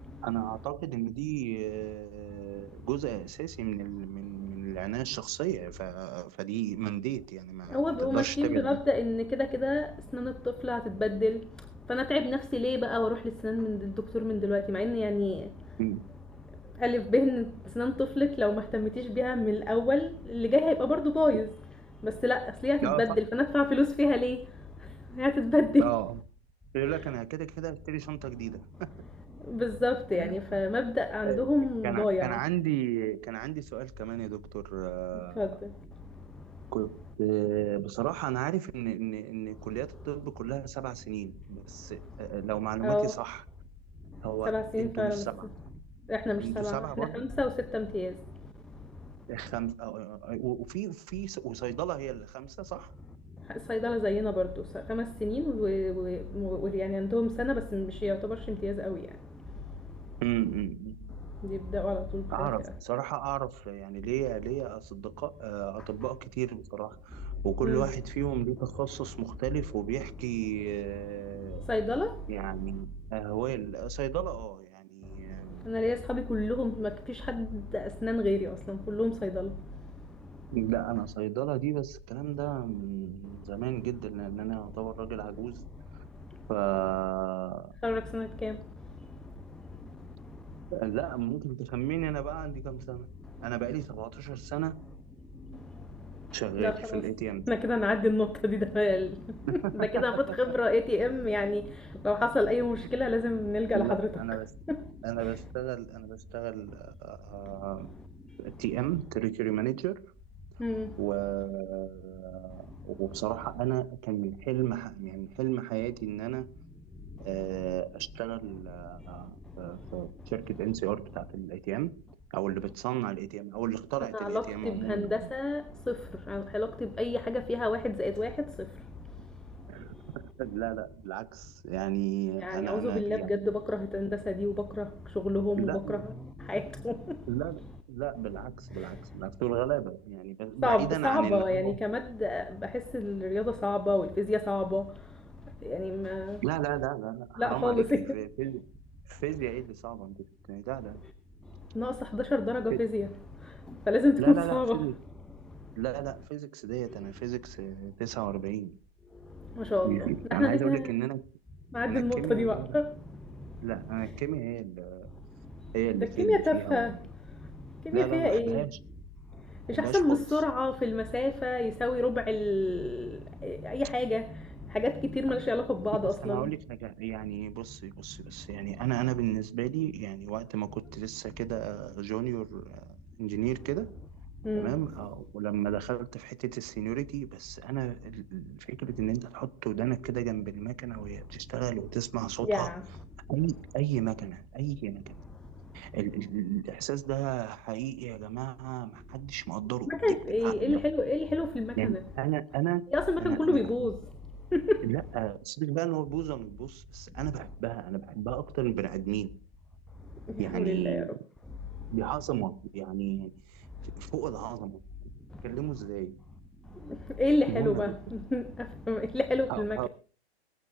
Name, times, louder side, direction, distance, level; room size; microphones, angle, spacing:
voice 1, 0.2-8.8 15.8-16.0 22.8-23.2 25.8-26.2 26.7-28.9 30.2-30.6 31.3-31.5 31.8-35.5 36.7-43.4 44.2-45.7 46.4-47.2 49.3-52.9 60.2-61.1 62.3-71.7 72.3-75.7 80.5-85.6 86.5-87.7 90.7-93.1 93.4-94.8 96.3-97.5 99.4-100.1 100.4-100.5 103.7-104.5 105.0-107.9 108.4-110.1 111.0-116.6 117.2-122.0 122.3-125.3 129.7-133.5 135.6-136.0 137.3-141.8 146.4-148.6 149.1-151.0 152.7-152.8 154.2-155.0 155.8-158.8 159.8-161.2 161.9-162.8 163.6-165.1 165.7-167.0 167.9-168.7 169.7-170.2 176.2-184.0 184.5-192.7 193.3-195.1 195.7-200.8 201.8-202.9 203.2-203.9 204.8-209.4 210.4-211.2 211.9-214.8 215.4-216.2 217.5-218.0 219.5-219.9, right 16 dB, 35° right, 0.7 m, -33 dB
voice 2, 7.7-11.4 11.9-15.5 16.8-17.5 17.8-21.5 22.0-24.4 25.2-25.9 29.5-32.4 35.4-35.5 42.8-43.2 44.5-45.3 46.1-48.1 53.7-59.1 61.4-62.5 67.6-67.9 71.7-72.1 75.7-79.5 87.8-88.6 96.6-97.0 97.5-99.1 99.5-101.7 102.0-104.1 104.7-104.8 105.2-105.3 110.6-110.9 124.1-126.0 126.3-128.5 132.4-134.9 135.2-136.0 136.5-137.2 140.6-144.9 145.6-146.4 147.4-148.2 151.7-153.1 153.9-154.8 159.6-160.9 161.7-162.9 166.0-166.9 167.9-168.6 169.7-174.3 174.7-176.5 184.4-184.7 192.4-192.8 199.9-202.0 202.9-203.9 204.5-204.8 210.5-211.0 217.2-219.9, left 2 dB, ahead, 0.6 m, -29 dB
20.0 x 15.0 x 2.6 m
hypercardioid pair, 120°, 33 cm